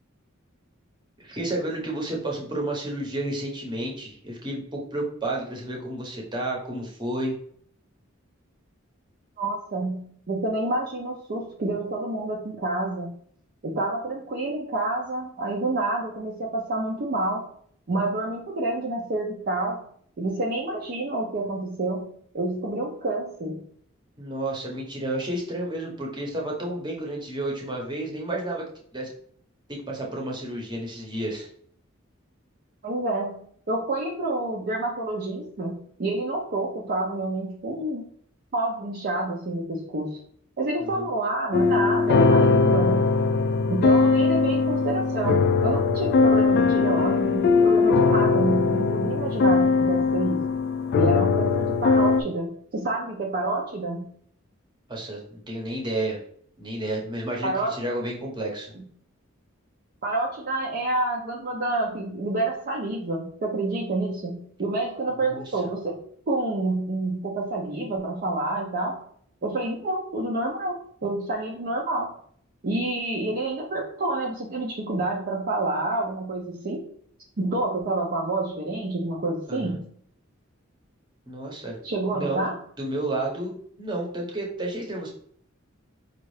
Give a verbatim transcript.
Fiquei sabendo que você passou por uma cirurgia recentemente. Eu fiquei um pouco preocupado para saber como você tá, como foi. Nossa, você nem imagina o susto que deu em todo mundo aqui em casa. Eu tava tranquila em casa, aí do nada eu comecei a passar muito mal. Uma dor muito grande na cervical. E você nem imagina o que aconteceu. Eu descobri um câncer. Nossa, mentira, eu achei estranho mesmo, porque estava tão bem quando a gente se viu a última vez, nem imaginava que pudesse ter que passar por uma cirurgia nesses dias. Pois é. Eu fui pro dermatologista e ele notou que eu tava realmente com um pó inchado assim no pescoço. Mas ele Uhum. falou, ah, não é nada, é uma íngua. Então eu nem levei em consideração. Eu não tive problema de tireoide, não tive problema de nada. Eu nem imaginava que pudesse ser isso. E era um câncer de parótida. Você sabe o que é parótida? Nossa, não tenho nem ideia, nem ideia, mas imagino que seja algo bem complexo. Parótida é a glândula da, que libera saliva. Você acredita nisso? E o médico não perguntou, Nossa, você com um, um pouca saliva para falar e tal? Eu falei, não, tudo normal. Eu salivo normal. E ele ainda perguntou, né? Você teve dificuldade para falar, alguma coisa assim? Escutou que eu estava com a voz diferente, alguma coisa assim? aham. Nossa, Chegou a não, notar? do meu lado, não, tanto que até achei estranho você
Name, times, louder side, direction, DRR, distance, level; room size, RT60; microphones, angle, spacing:
voice 1, 1.2-7.4 24.2-28.6 28.9-29.1 29.7-31.5 41.0-41.1 54.9-56.2 56.6-58.7 65.2-65.4 79.5-79.8 81.3-81.8 82.1-82.4 82.8-85.1, right 1 dB, 20° right, -1 dB, 0.9 m, -31 dB
voice 2, 9.4-13.1 13.6-17.5 17.9-19.8 20.2-22.0 22.3-23.6 32.8-33.4 33.7-35.7 36.0-38.0 38.5-40.2 40.6-43.0 43.7-50.4 50.9-54.1 57.4-57.8 58.8-58.9 60.0-65.9 66.3-69.0 69.4-70.7 71.0-72.1 72.6-76.8 77.4-79.8 81.8-82.6, right 2 dB, 45° right, -1 dB, 0.5 m, -28 dB
sound 1, 41.5-52.2, left 4 dB, 50° left, 0.3 m, -20 dB
5.3 x 2.4 x 3.2 m, 0.62 s
head